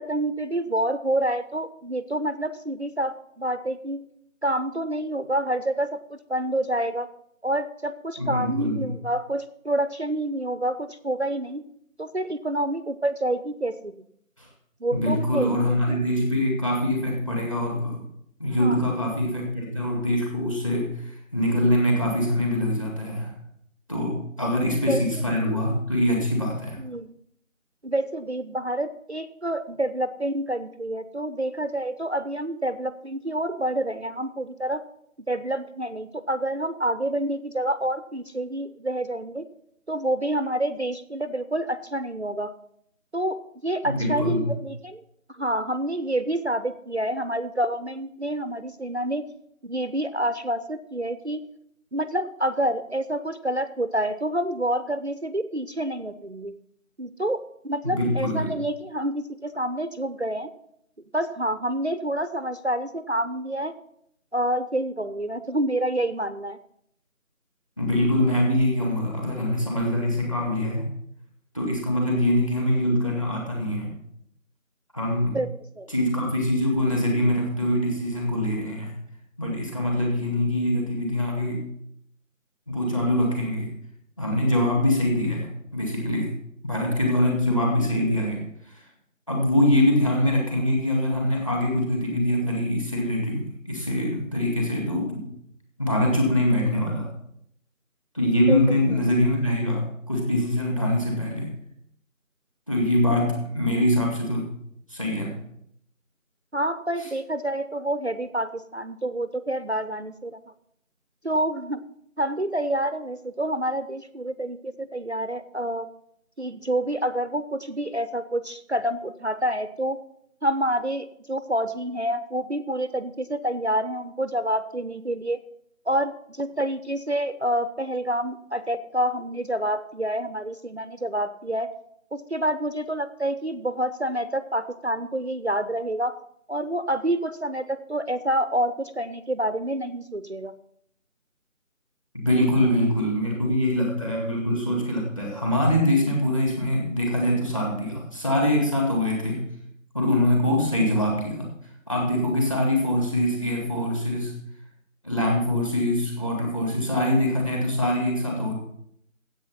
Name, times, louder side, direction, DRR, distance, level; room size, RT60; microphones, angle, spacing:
voice 1, 0.0-4.0 4.4-7.1 7.4-11.6 12.0-13.9 14.8-15.6 15.9-16.0 18.6-18.8 24.9-25.1 25.3-25.6 26.8-27.1 27.8-34.8 35.3-39.5 39.9-42.5 43.1-45.0 45.3-49.2 49.6-51.4 51.9-56.5 57.0-60.5 61.1-63.7 64.3-66.6 75.3-75.5 75.8-75.9 98.5-98.8 106.5-110.4 111.2-111.8 112.2-115.9 116.4-120.0 120.4-125.4 125.9-131.7 132.1-136.2 136.5-140.5, right 1 dB, 55° right, 12 dB, 0.5 m, -28 dB
voice 2, 8.2-8.9 14.4-14.5 14.9-18.1 18.4-23.3 23.9-26.8 43.8-44.5 57.8-58.5 67.8-70.9 71.5-73.9 74.9-75.4 75.9-78.9 79.4-81.6 82.7-83.7 84.2-86.3 86.6-88.9 89.3-95.3 95.8-97.1 98.1-101.5 102.7-104.5 104.9-105.3 142.1-149.4 149.9-151.5 151.9-154.4 155.0-158.5, left 1 dB, 25° left, 0 dB, 2.0 m, -24 dB
9.9 x 8.1 x 5.7 m, 0.72 s
figure-of-eight pair, 175°, 41 cm